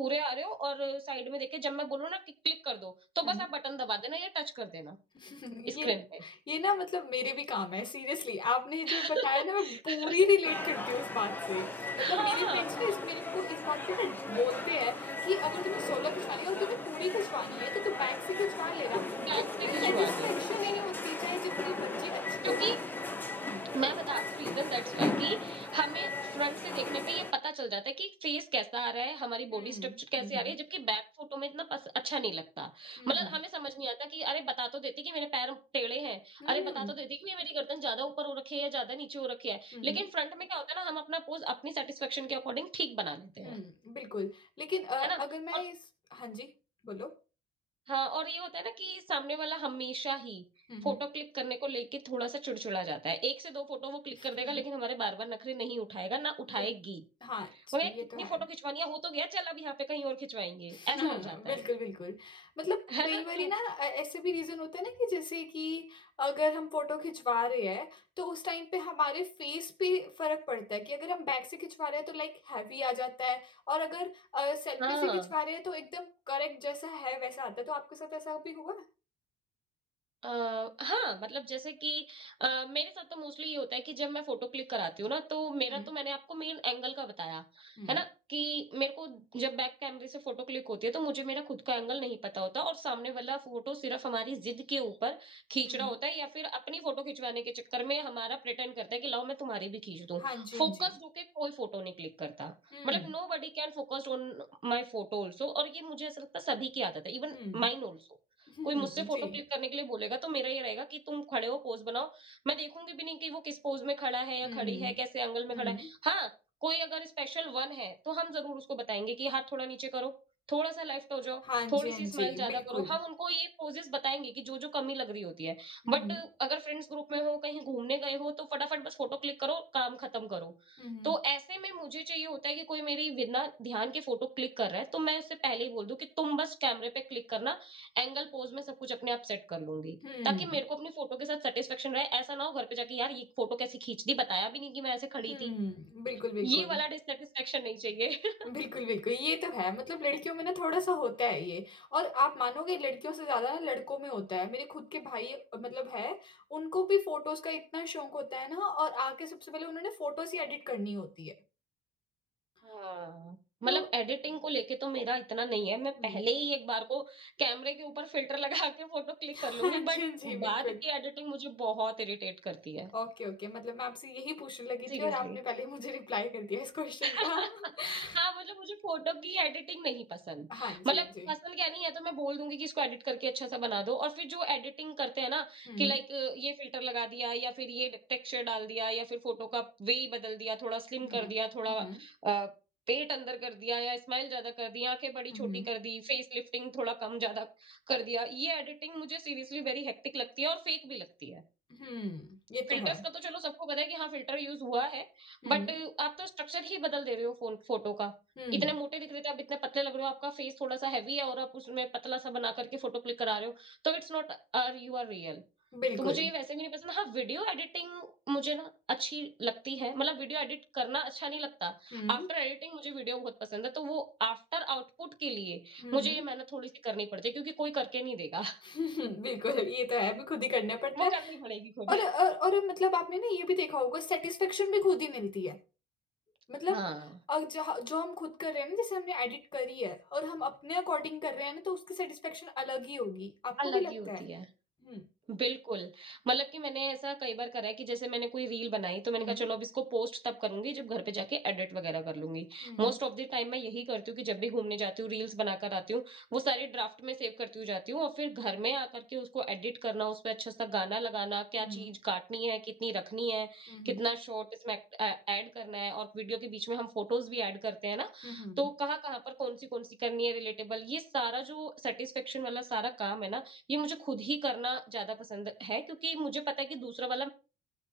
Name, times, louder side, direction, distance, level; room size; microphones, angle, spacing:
voice 1, 0.0-5.0 5.7-6.2 8.9-10.1 10.5-10.7 12.0-12.7 19.2-20.3 22.4-22.8 23.7-43.6 45.0-45.2 45.5-45.6 47.9-50.4 50.8-57.0 57.7-61.5 62.9-63.5 74.8-75.3 80.2-102.5 102.8-108.1 108.6-116.3 116.6-120.1 120.5-121.4 121.7-140.0 140.2-145.5 146.4-148.5 162.6-170.0 170.2-172.9 174.9-175.4 177.0-177.5 177.8-192.5 192.9-201.4 202.7-208.1 208.5-215.4 216.0-228.6 231.0-232.0 236.7-237.1 243.6-244.5 245.3-277.3, right 3 dB, 30° right, 1.4 m, -35 dB
voice 2, 5.1-5.9 6.2-22.8 23.3-23.7 29.5-30.5 33.0-33.3 36.4-36.9 39.7-40.0 43.4-45.7 46.1-46.5 46.8-47.1 50.7-51.0 54.2-54.6 56.5-56.7 57.2-57.5 57.8-58.3 60.7-78.8 85.7-85.8 87.8-87.9 95.7-95.9 100.2-100.7 102.7-103.0 107.3-107.7 108.5-109.4 114.4-115.0 115.5-115.8 121.4-123.0 125.8-126.2 130.8-131.1 140.0-140.4 145.3-146.8 148.4-161.3 163.6-163.9 166.0-166.2 169.3-170.8 172.9-177.4 177.8-178.2 180.5-181.0 185.7-186.0 191.0-191.3 191.7-192.0 195.3-195.7 201.7-203.0 205.4-205.7 208.4-208.6 215.7-216.3 221.9-222.3 225.8-226.2 228.6-231.1 231.9-235.6 236.5-236.8 237.3-244.2 244.8-245.0 249.2-249.4 252.6-252.9 261.6-261.9 263.7-264.0 268.2-268.7, left 4 dB, 30° left, 1.6 m, -34 dB
sound 1, 10.4-27.3, left 2 dB, 10° left, 1.0 m, -37 dB
16.5 x 6.4 x 2.9 m
cardioid pair, 110°, 17 cm